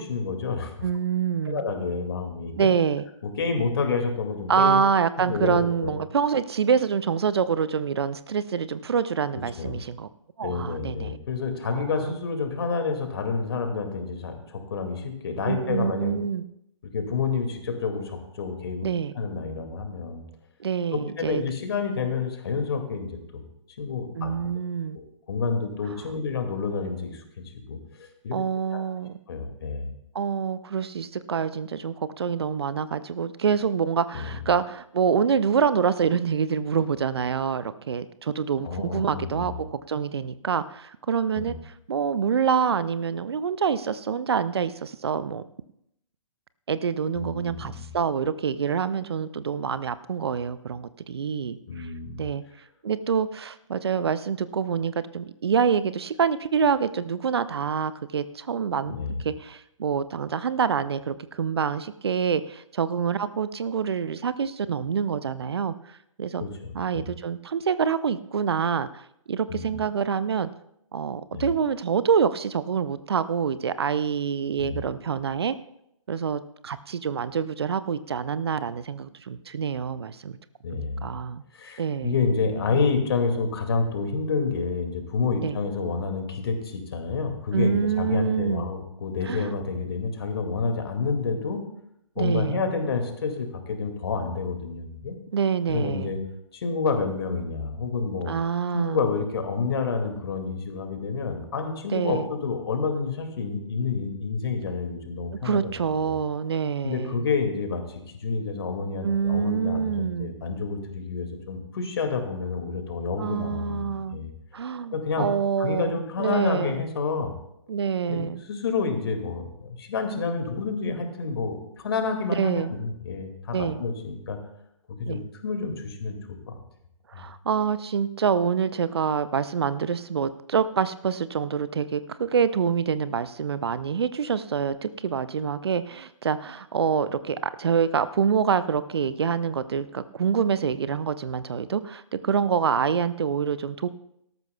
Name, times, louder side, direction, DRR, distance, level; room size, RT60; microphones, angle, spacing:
voice 1, 0.0-0.9 1.5-2.5 3.2-4.8 5.3-5.9 9.6-9.8 10.4-16.1 16.8-18.9 19.2-20.2 20.9-23.4 23.8-24.4 24.9-27.2 27.7-28.4 28.7-28.8 29.3-29.9 34.1-34.3 38.6-39.6 41.3-41.5 47.1-47.9 51.7-52.2 58.8-59.2 66.4-67.1 69.5-69.8 71.3-71.5 74.6-74.8 80.6-81.1 81.5-91.6 92.2-95.2 95.7-96.2 96.5-98.3 98.7-105.7 106.0-106.2 106.8-114.3 114.9-115.3 115.6-117.3 118.1-124.4 124.9-126.5 127.1-127.2, left 4 dB, 45° left, 5 dB, 2.2 m, -29 dB
voice 2, 0.8-1.6 2.6-3.0 4.5-10.1 10.4-11.2 11.6-12.1 15.4-16.4 18.8-19.1 20.6-21.4 24.2-25.0 28.3-29.2 30.1-45.4 46.7-51.9 52.2-52.4 52.8-58.9 59.2-66.4 66.7-70.5 70.9-75.6 76.1-80.4 80.7-81.4 81.8-82.2 82.7-82.9 85.4-85.6 87.5-88.6 89.3-89.6 92.2-92.7 95.3-96.1 98.2-99.0 101.9-102.3 105.3-107.2 109.0-110.3 113.2-114.2 114.5-116.8 117.7-118.4 122.4-122.7 123.5-123.8 125.1-125.2 127.1-143.9, right 7 dB, 50° right, 15 dB, 0.5 m, -26 dB
18.0 x 13.5 x 2.3 m, 0.77 s
figure-of-eight pair, 130°, 17 cm